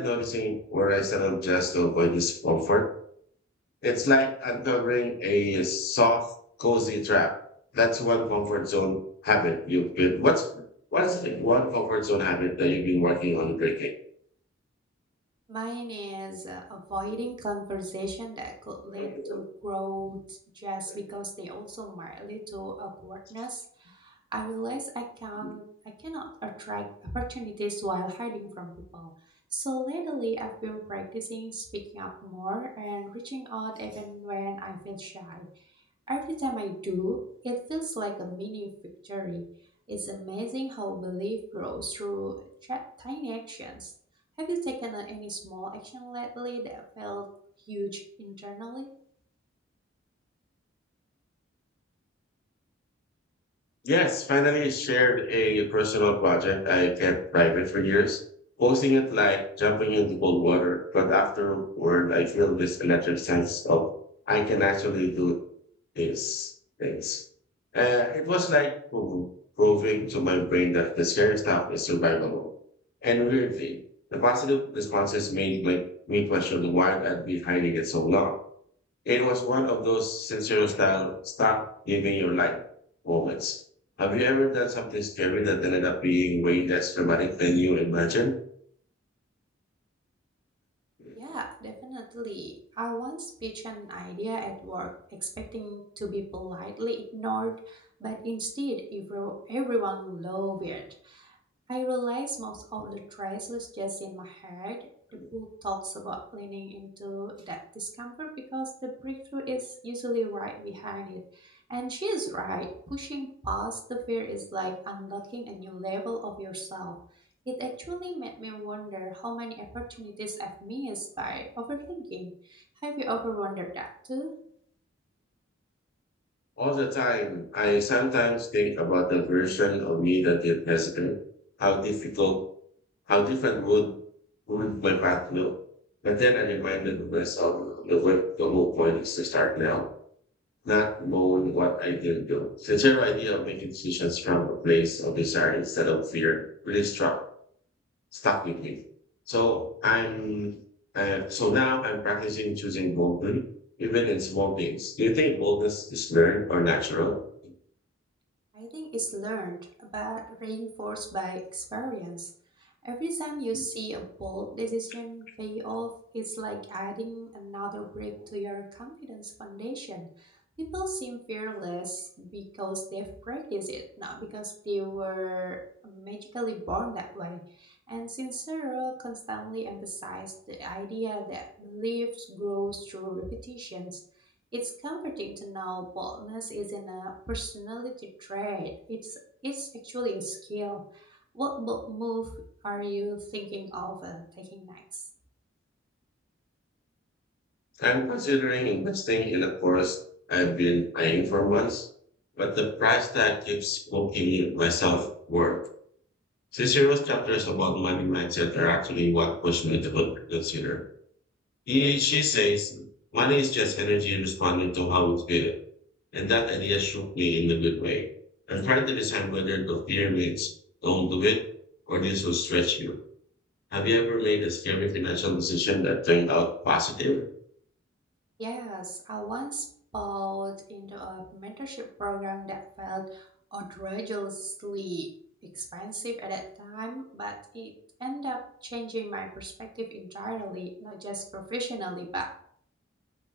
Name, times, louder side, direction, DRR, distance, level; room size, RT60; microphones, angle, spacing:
voice 1, 0.0-2.9 3.8-6.3 6.6-7.3 7.7-10.6 10.9-13.9 19.0-19.4 25.4-25.5 53.8-58.2 58.6-63.9 64.3-65.4 66.0-66.5 66.8-67.2 67.7-69.3 69.6-72.5 73.0-73.8 74.1-75.8 76.1-78.4 79.1-82.6 83.0-83.6 84.0-88.3 91.0-91.1 126.6-131.1 131.6-132.4 133.1-133.9 134.5-135.5 136.0-139.9 140.7-147.2 148.1-148.8 149.3-150.5 150.9-153.4 153.8-157.5 197.8-200.0 200.3-201.9 202.4-205.6 206.5-210.8 211.7-212.9 213.1-215.5 216.1-218.0 218.5-220.5 220.8-221.4 221.9-223.0 223.7-227.3, left 1 dB, 55° left, 6 dB, 0.4 m, -25 dB
voice 2, 15.5-25.6 26.0-26.8 27.1-29.1 29.5-35.5 36.1-38.7 39.0-39.4 39.9-42.4 42.7-43.9 44.4-47.3 47.7-48.9 91.2-94.9 95.2-101.4 101.7-116.9 117.5-124.4 158.5-162.3 162.6-184.0 184.5-187.9 188.2-189.1 189.4-192.3 192.6-195.0 228.4-229.6 229.9-235.1 235.5-237.7 238.0-242.3, right 1 dB, 25° right, 2 dB, 0.5 m, -35 dB
3.2 x 2.6 x 2.2 m, 0.63 s
head